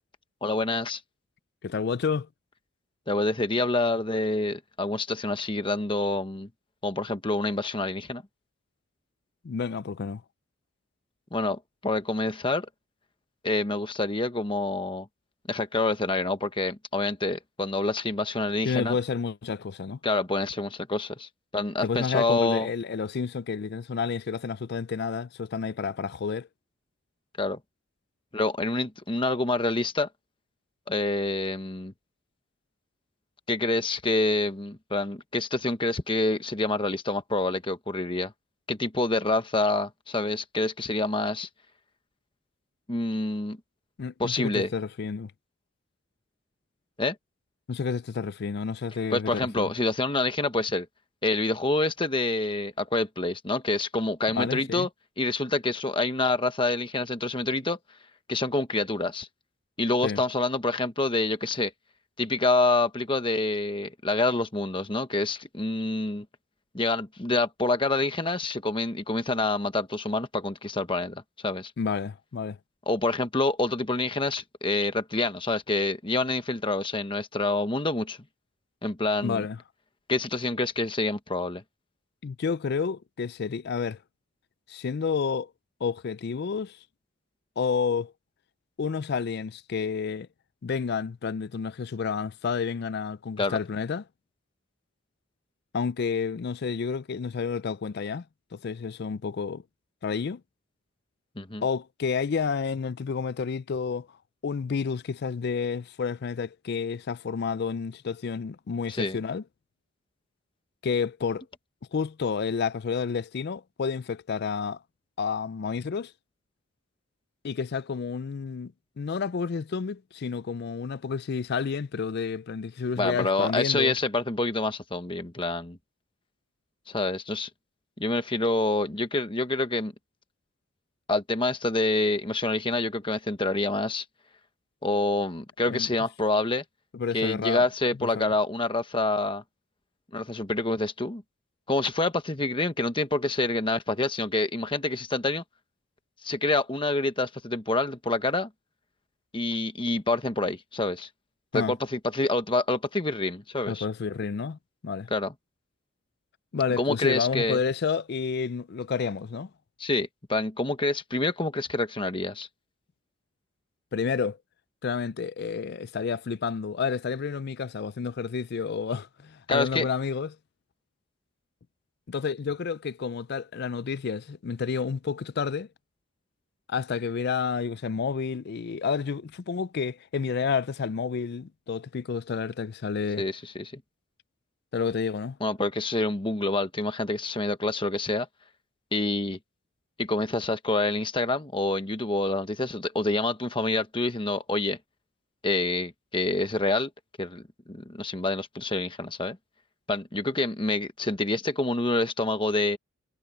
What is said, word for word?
Hola, buenas. ¿Qué tal, guacho? ¿Te apetecería hablar de alguna situación así random, como por ejemplo una invasión alienígena? Venga, ¿por qué no? Bueno, para comenzar, eh, me gustaría como dejar claro el escenario, ¿no? Porque obviamente cuando hablas de invasión Que alienígena, puede ser muchas cosas, ¿no? claro, pueden ser muchas cosas. Plan, Te ¿Has puedes imaginar como el de, pensado? el- el los Simpsons, que literalmente son aliens que no hacen absolutamente nada, solo están ahí para, para joder. Claro. Pero en un, int- un algo más realista, em, ¿qué crees que, en plan, qué situación crees que sería más realista o más probable que ocurriría? ¿Qué tipo de raza, sabes, crees que sería más mm, No, no sé a qué te posible? estás refiriendo. ¿Eh? No sé a qué te estás refiriendo, no sé a qué, Pues, qué por te ejemplo, refieres. situación alienígena puede ser el videojuego este de A Quiet Place, ¿no? Que es como cae un Vale, sí. meteorito y resulta que eso, hay una raza de alienígenas dentro de ese meteorito que son como criaturas. Y luego Sí. estamos hablando, por ejemplo, de, yo qué sé, típica película de La Guerra de los Mundos, ¿no? Que es mm, llegan de la- por la cara alienígenas y se comen, y comienzan a matar a todos los humanos para conquistar el planeta, ¿sabes? Vale, vale. O, por ejemplo, otro tipo de alienígenas eh, reptilianos, ¿sabes? Que llevan infiltrados en nuestro mundo mucho. En plan, Vale. ¿qué situación crees que sería más probable? Yo creo que sería. A ver, siendo objetivos o unos aliens que vengan, en plan de tecnología súper avanzada y vengan a conquistar Claro, el planeta. Aunque, no sé, yo creo que no se había dado cuenta ya. Entonces eso es un poco rarillo. ujú, O que haya en el típico meteorito un virus quizás de fuera del planeta que se ha formado en situación muy sí, excepcional. Que por justo en la casualidad del destino puede infectar a, a mamíferos. Y que sea como un... No un apocalipsis zombie, sino como un apocalipsis alien, pero de en plan de que seguro se bueno, vaya pero eso ya expandiendo. se parece un poquito más a zombie, en plan, ¿sabes? No sé, yo me refiero, yo, cre- yo creo que al tema este de invasión alienígena, yo creo que me centraría más, o creo que En, sería más pues, probable por esa que guerra, llegase por por la esa cara guerra. una raza, una raza superior, como dices tú, como si fuera el Pacific Rim, que no tiene por qué ser nave espacial, sino que imagínate que es instantáneo, se crea una grieta espaciotemporal por la cara y, y aparecen por ahí, ¿sabes? Tal cual Ah, Pacific, Pacific- a lo, a lo Pacific Rim, al ¿sabes? Pacific Rim, ¿no? Vale. Claro. Vale, ¿Cómo pues sí, crees vamos a que... poder eso y lo que haríamos, ¿no? Sí, en plan, ¿cómo crees... Primero, ¿cómo crees que reaccionarías? Primero, claramente, eh, estaría flipando. A ver, estaría primero en mi casa o haciendo ejercicio o Claro, es hablando con que... amigos. Entonces, yo creo que como tal, las noticias me entraría un poquito tarde hasta que viera, yo qué sé, móvil. Y, a ver, yo supongo que enviaría alertas al móvil, todo típico de esta alerta que sale, Sí, sí, sí, sí. de lo que te digo, ¿no? Bueno, porque eso sería un boom global. Tú imagínate que estás en medio de clase o lo que sea y, y comienzas a scrollar en Instagram o en YouTube o las noticias o te, o te llama tu un familiar tuyo diciendo, oye, eh, que es real, que nos invaden los putos alienígenas, ¿sabes? En plan, yo creo que me sentiría este como nudo en el estómago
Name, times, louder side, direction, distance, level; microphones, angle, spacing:
voice 1, 0.4-1.0 3.1-6.5 6.8-8.2 11.3-12.7 13.4-15.1 15.5-18.9 20.0-22.7 27.4-27.6 28.3-30.1 30.9-31.9 33.5-38.3 38.7-41.5 42.9-43.6 44.2-44.7 47.0-47.2 49.1-50.9 51.2-54.9 55.2-57.8 58.3-59.3 59.8-61.7 62.2-66.2 66.7-71.7 72.9-78.2 78.8-79.4 80.1-81.6 93.4-93.6 101.4-101.6 108.9-109.2 123.0-125.8 126.9-127.5 128.0-129.9 131.1-134.0 134.8-136.6 137.1-139.4 140.1-141.2 141.7-145.4 146.2-148.5 149.3-151.1 151.5-153.8 155.1-155.3 156.8-157.6 159.8-162.5 169.5-169.9 183.2-183.8 185.4-188.3 188.9-189.4 190.0-194.8 195.4-196.9 197.2-197.4 197.7-199.4 199.9-202.8, left 2 dB, 25° left, 1.1 m, -27 dB
voice 2, 1.6-2.3 9.4-10.2 18.6-20.0 21.8-26.5 44.0-45.3 47.7-49.7 54.4-54.9 60.0-60.2 71.8-72.6 79.2-79.6 82.2-84.0 84.7-85.5 85.8-86.8 87.6-88.1 88.8-90.3 90.6-94.0 95.7-98.2 98.5-99.6 100.0-100.4 101.6-104.1 104.4-109.4 110.8-111.4 111.9-114.8 115.2-116.1 117.4-123.9 135.7-135.9 136.9-137.6 138.0-138.3 151.5-151.7 153.7-155.1 156.5-159.5 163.9-164.4 164.8-170.4 172.1-175.7 176.7-183.2 184.7-185.4, left 5 dB, 50° left, 0.4 m, -30 dB
head